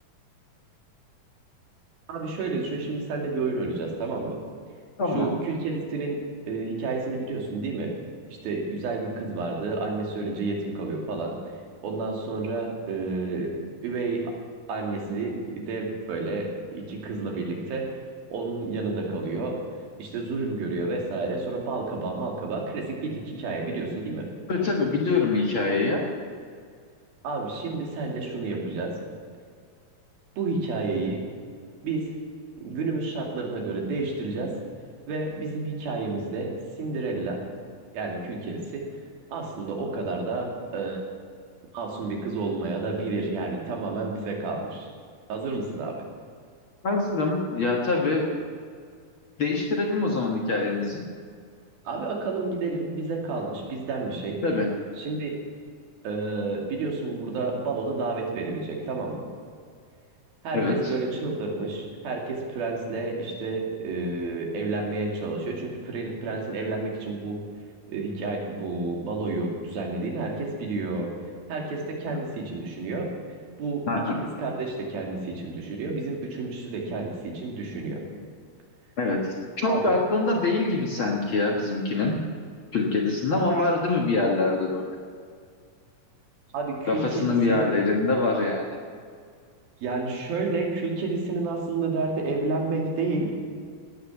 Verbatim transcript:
Abi şöyle düşün. Şimdi seninle bir oyun oynayacağız, tamam mı? Şu Tamam. Kül Kedisi'nin e, hikayesini biliyorsun değil mi? İşte güzel bir kız vardı. Annesi ölünce yetim kalıyor falan. Ondan sonra e, üvey annesi de böyle iki kızla birlikte onun yanında kalıyor. İşte zulüm görüyor vesaire. Sonra bal kabağı mal kabağı klasik bir hikaye, biliyorsun değil mi? E, tabii biliyorum hikayeyi. Abi şimdi senle şunu yapacağız. Bu hikayeyi biz günümüz şartlarına göre değiştireceğiz ve bizim hikayemizde Cinderella, yani Kül Kedisi, aslında o kadar da e, masum bir kız olmaya da bilir. Yani tamamen bize kalmış. Hazır mısın abi? Aslım ya tabii değiştirelim o zaman hikayemizi. Abi bakalım, gidelim, bize kalmış, bizden bir şey. Tabii. Şimdi e, biliyorsun burada baloda davet verilecek, tamam mı? Herkes Evet. böyle çıldırmış. Herkes prensle işte e, evlenmeye çalışıyor. Çünkü pre- prensin evlenmek için bu e, hikaye, bu baloyu düzenlediğini herkes biliyor. Herkes de kendisi için düşünüyor. Bu iki kız Aha. kardeş de kendisi için düşünüyor. Bizim üçüncüsü de kendisi için düşünüyor. Evet. Çok da Abi aklında değil gibi sanki ya bizimkinin. Türk kedisinin ama var değil mi bir yerlerde bak. abi Kül Kafasının bir Kedisi, yerlerinde var yani. yani şöyle, Kül Kedisi'nin aslında derdi evlenmek değil.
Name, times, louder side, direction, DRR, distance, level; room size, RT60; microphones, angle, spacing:
voice 1, 2.1-4.4 5.1-6.2 6.5-7.9 8.4-11.3 11.8-13.5 13.8-14.3 14.7-17.9 18.3-19.6 20.0-24.3 27.2-28.9 30.4-31.2 31.8-32.0 32.6-34.5 35.1-36.5 36.8-37.4 37.9-38.8 39.3-41.0 41.7-44.9 45.3-46.0 51.9-54.4 55.0-55.3 56.0-59.2 60.4-67.4 67.9-71.1 71.5-73.1 73.6-78.0 79.6-79.9 86.5-87.6 89.8-93.3, right 3 dB, 90° right, 0 dB, 4.3 m, -30 dB
voice 2, 5.0-5.3 24.5-26.0 46.8-48.2 49.4-51.0 54.4-54.7 60.5-60.9 73.9-74.1 79.0-79.2 79.6-82.2 82.7-84.8 86.9-88.6, left 3 dB, 45° left, -1 dB, 1.8 m, -24 dB
17.5 x 9.2 x 7.1 m, 2.1 s
omnidirectional pair, 4.1 m